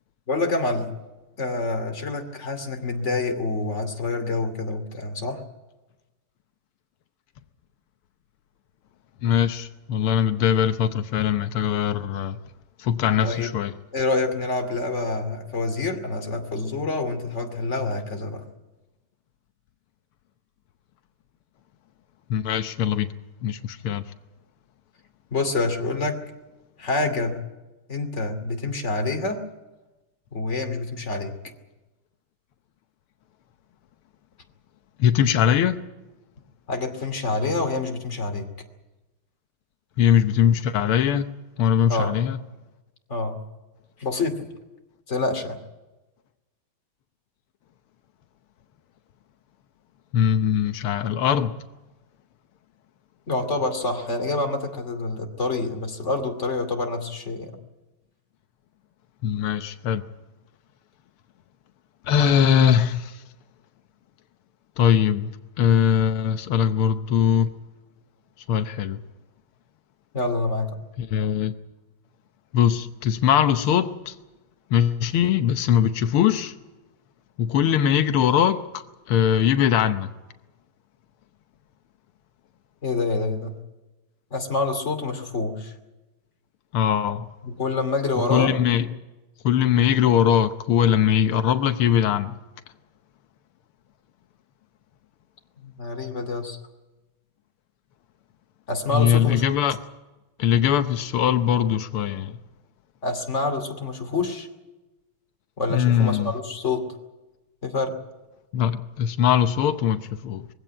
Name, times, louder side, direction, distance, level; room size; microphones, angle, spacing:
voice 1, 0.3-0.9 1.4-5.4 13.2-13.5 13.9-18.4 25.3-26.2 26.8-27.4 27.9-29.4 30.3-31.4 36.7-38.5 41.9-42.2 43.1-43.4 44.0-44.4 45.1-45.6 53.3-57.5 70.1-70.7 82.8-83.5 84.3-85.7 87.4-88.5 95.6-96.6 98.7-99.4 103.0-104.5 105.6-106.9 107.6-107.9, left 3 dB, 35° left, 2.8 m, -27 dB
voice 2, 9.2-12.4 12.8-13.7 22.3-23.1 23.4-24.0 35.0-35.8 40.0-42.4 50.1-51.6 59.2-60.0 62.1-63.2 64.8-65.3 65.6-67.5 68.5-69.0 71.0-71.5 72.5-74.2 74.7-76.5 77.4-80.1 86.7-87.3 88.3-88.9 89.4-92.4 98.9-99.8 100.4-102.4 105.7-106.4 108.5-110.5, left 9 dB, 85° left, 1.8 m, -21 dB
22.0 x 16.0 x 9.2 m
omnidirectional pair, 2.3 m